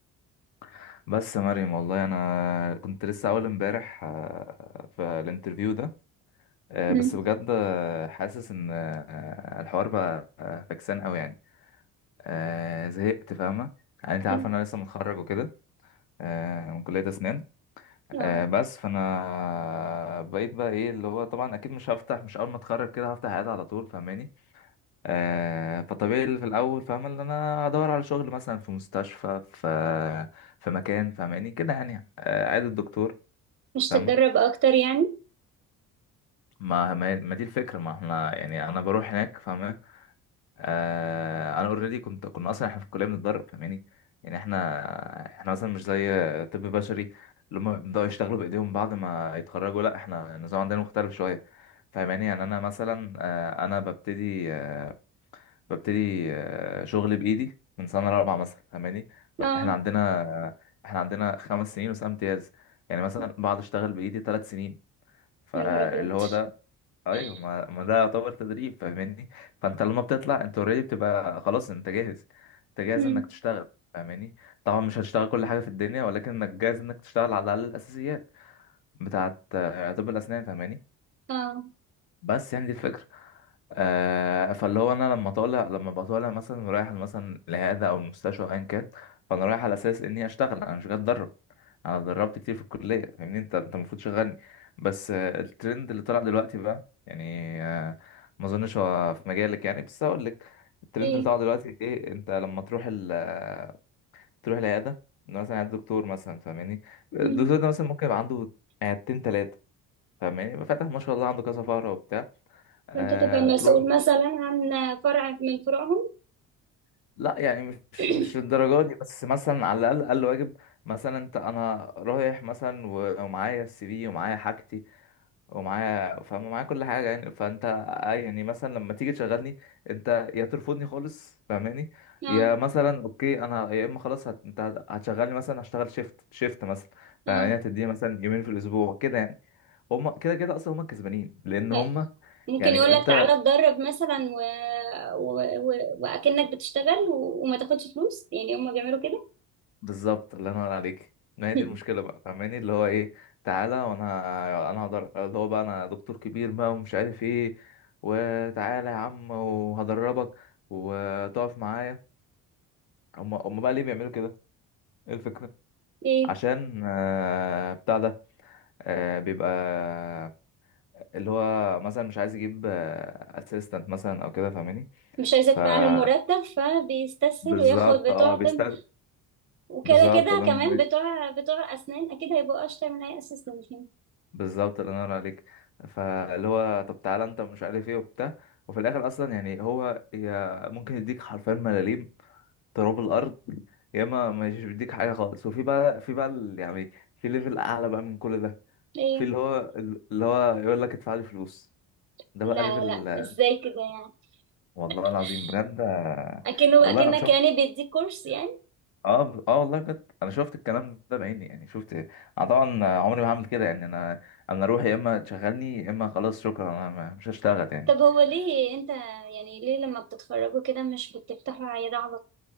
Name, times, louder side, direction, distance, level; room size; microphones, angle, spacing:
voice 1, 0.6-5.9 6.7-11.3 12.2-13.7 14.0-15.5 16.2-17.4 18.2-24.3 25.0-33.1 33.9-34.1 36.6-40.0 40.6-43.8 44.2-55.0 55.7-57.5 57.8-59.0 59.5-60.5 60.8-62.4 62.9-64.8 65.5-66.5 67.1-72.2 72.8-73.6 73.9-78.5 79.0-80.8 82.2-83.3 83.7-91.3 91.8-96.8 97.1-100.5 100.9-103.7 104.1-105.0 105.3-108.5 108.8-109.5 110.2-112.3 112.9-113.8 117.2-124.8 125.5-129.5 129.9-139.3 139.9-142.1 142.6-143.3 149.8-151.0 151.4-151.6 151.9-157.7 158.0-162.0 163.1-164.3 165.1-165.5 166.3-168.2 168.4-170.3 170.9-174.8 175.6-176.1 177.4-178.8 179.8-180.8 184.3-185.6 186.0-188.3 188.7-192.1 192.7-193.6 193.9-196.9 197.2-198.5 199.2-201.6 202.3-203.3 204.8-206.4 206.8-207.3 209.0-217.9, left 8 dB, 75° left, 0.7 m, -29 dB
voice 2, 18.1-18.4 33.7-35.1 59.4-59.7 65.5-66.3 67.1-67.3 73.0-73.3 81.3-81.7 101.0-101.3 107.2-107.5 112.9-116.1 118.0-118.4 132.2-132.5 137.3-137.5 141.7-141.9 142.5-149.2 151.5-151.8 166.0-166.3 175.2-178.6 179.7-183.9 198.9-199.3 202.4-204.1 205.2-205.5 206.4-208.6 217.9-220.0 220.3-222.2, right 8 dB, 35° right, 0.4 m, -24 dB
4.8 x 2.4 x 4.3 m
cardioid pair, 85°, 37 cm